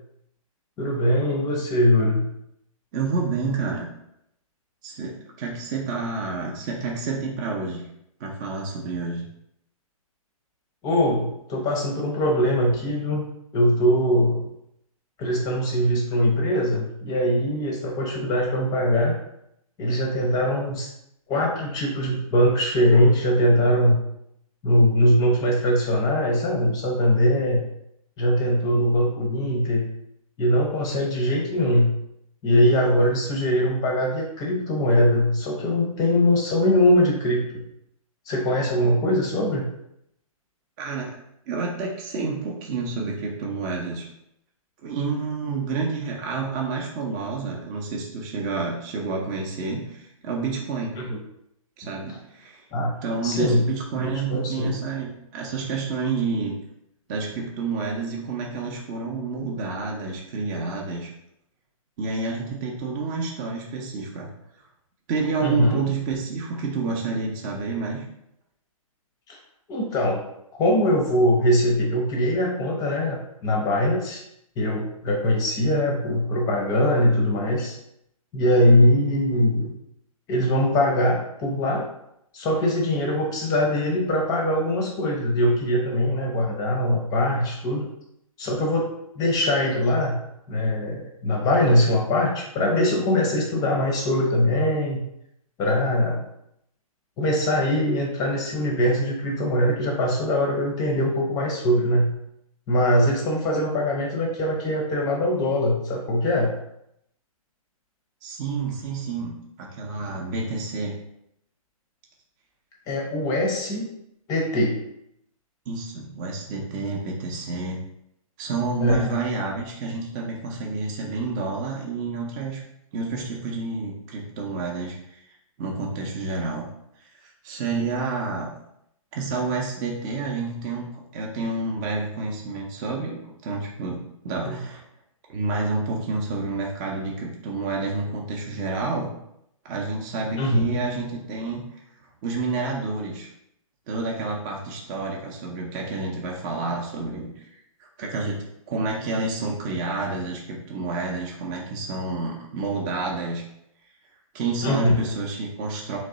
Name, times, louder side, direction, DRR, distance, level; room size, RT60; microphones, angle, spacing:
voice 1, 0.8-2.3 10.8-13.2 13.5-14.4 15.2-19.2 19.8-20.9 21.3-24.0 24.6-27.6 28.2-29.9 30.4-31.9 32.4-37.6 38.3-39.7 51.0-51.2 52.7-53.0 53.2-53.7 53.9-54.8 65.4-65.8 69.3-69.4 69.7-70.2 70.6-74.2 74.6-77.8 78.3-79.7 80.3-81.9 82.3-87.9 88.4-88.9 89.2-90.2 90.5-95.0 95.6-96.3 97.2-102.1 102.7-106.5 112.9-113.9 114.3-114.8 118.8-119.1 134.4-134.6 140.4-140.8 154.6-155.0, left 1 dB, 20° left, 0 dB, 0.6 m, -22 dB
voice 2, 2.9-3.9 4.8-7.8 8.2-9.2 40.8-41.2 41.5-44.0 44.8-51.0 51.8-52.6 53.0-56.5 57.1-61.1 62.0-64.3 65.1-68.1 108.2-110.9 115.7-117.8 118.4-122.6 122.9-125.2 125.6-126.7 127.1-128.5 129.1-134.8 135.3-139.1 139.6-141.7 142.2-143.3 143.9-147.6 148.0-153.4 154.3-156.0, right 3 dB, 30° right, -1 dB, 0.6 m, -29 dB
3.3 x 3.1 x 3.8 m, 0.78 s
hypercardioid pair, 135°, 18 cm